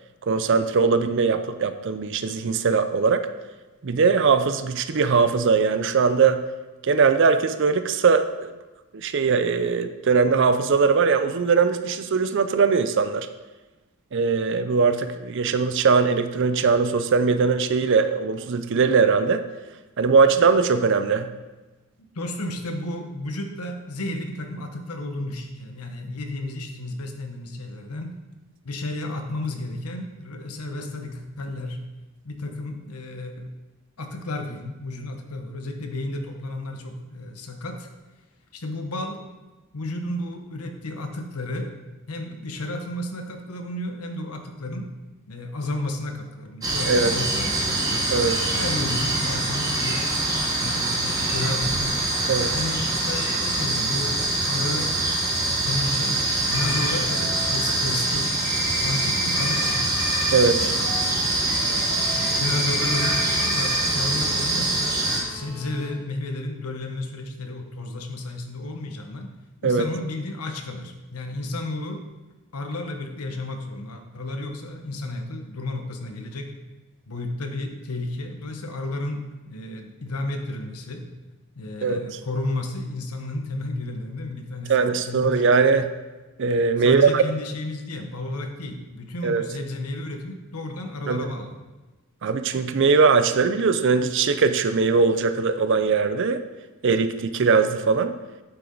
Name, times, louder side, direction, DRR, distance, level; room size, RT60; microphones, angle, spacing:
voice 1, 0.3-3.3 3.8-6.4 6.8-8.5 8.9-13.3 14.1-19.4 20.0-21.3 46.9-47.1 48.1-48.5 52.3-52.5 60.3-60.7 69.6-69.9 81.8-82.1 84.7-85.9 86.4-87.2 89.2-89.4 91.1-91.3 92.2-96.4 96.8-98.1, right 5 dB, 55° right, 10 dB, 0.5 m, -20 dB
voice 2, 22.1-28.2 28.6-31.8 32.2-33.5 34.0-37.9 38.5-39.2 39.7-41.7 42.1-44.9 45.3-48.0 48.5-50.1 50.6-52.0 52.5-55.0 55.6-58.3 58.8-59.9 60.5-61.0 61.9-65.0 65.3-69.3 69.6-72.0 72.5-76.5 77.1-81.1 81.6-85.4 86.8-91.5, left 2 dB, 80° left, 5 dB, 1.1 m, -32 dB
sound 1, 46.6-65.2, right 2 dB, 15° right, 1.2 m, -24 dB
sound 2, 56.5-65.9, left 2 dB, 55° left, 1.8 m, -34 dB
8.9 x 7.0 x 3.9 m, 1.2 s
head